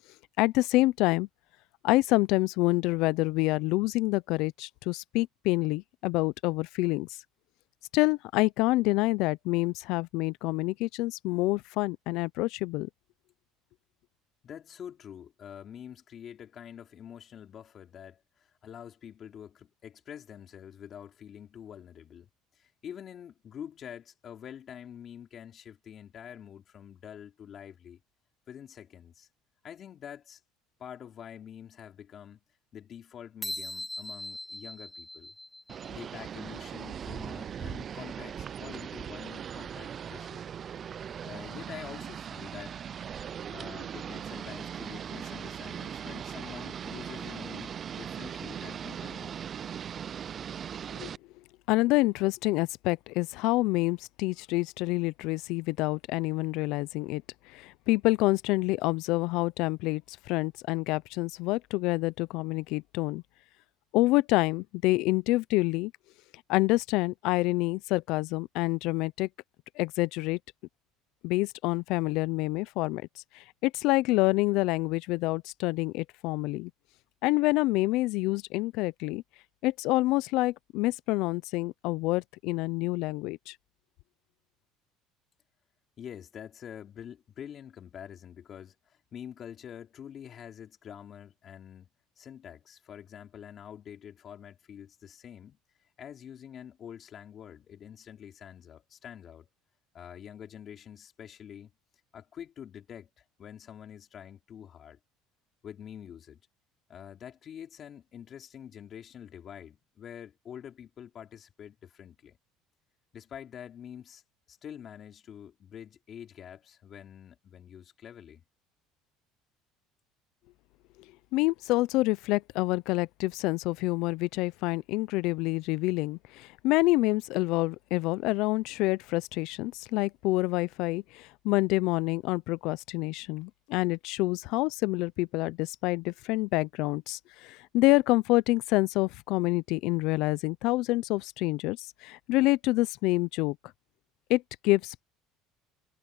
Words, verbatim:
At the same time, I sometimes wonder whether we are losing the courage to speak plainly about our feelings. Still, I can't deny that memes have made communications more fun and approachable. That's so true. Uh, memes create a kind of emotional buffer that allows people to ec- express themselves without feeling too vulnerable. Even in group chats, a well timed meme can shift the entire mood from dull to lively within seconds. I think that's part of why memes have become the default medium among younger people. They pack emotion, humor, and context all into one kind of gesture. Uh, yet, I also feel that uh, they can sometimes create misunderstandings when someone uses a meme differently than another. Another interesting aspect is how memes teach digital literacy without anyone realizing it. People constantly observe how templates, fronts, and captions work together to communicate tone. Over time, they intuitively understand irony, sarcasm, and dramatic exaggerate based on familiar meme formats. It's like learning the language without studying it formally. And when a meme is used incorrectly, it's almost like mispronouncing a word in a new language. Yes, that's a brill- brilliant comparison because meme culture truly has its grammar and syntax. For example, an outdated format feels the same as using an old slang word. It instantly stands out. Stands out. Uh, younger generations, especially, are quick to detect when someone is trying too hard with meme usage. Uh, that creates an interesting generational divide where older people participate differently. Despite that, memes still manage to bridge age gaps when when used cleverly. Memes also reflect our collective sense of humor, which I find incredibly revealing. Many memes evolve, evolve around shared frustrations like poor Wi Fi, Monday morning, or procrastination. And it shows how similar people are despite different backgrounds. Their comforting sense of community in realizing thousands of strangers relate to this meme joke. It gives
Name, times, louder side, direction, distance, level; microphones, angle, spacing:
voice 1, 0.4-1.3 1.8-7.1 7.9-12.9 51.0-51.1 51.7-57.2 57.5-63.2 63.9-65.9 66.5-69.3 69.8-70.4 71.2-73.0 73.3-76.7 77.2-79.2 79.6-83.5 121.3-143.6 144.3-145.0, left 20 dB, 70° left, 0.5 m, -27 dB
voice 2, 14.4-22.3 22.6-28.0 28.5-29.3 29.6-30.4 30.8-32.4 32.7-35.3 35.9-40.5 41.2-42.8 43.5-49.3 86.0-91.9 92.2-95.6 96.0-99.5 99.9-101.7 102.1-105.0 105.6-106.4 106.9-112.4 113.1-114.2 114.5-118.4, left 9 dB, 40° left, 4.2 m, -46 dB
sound 1, 33.4-36.0, left 1 dB, 5° left, 0.6 m, -40 dB
sound 2, 35.7-51.2, right 8 dB, 35° right, 0.5 m, -39 dB
cardioid pair, 115°, 0 cm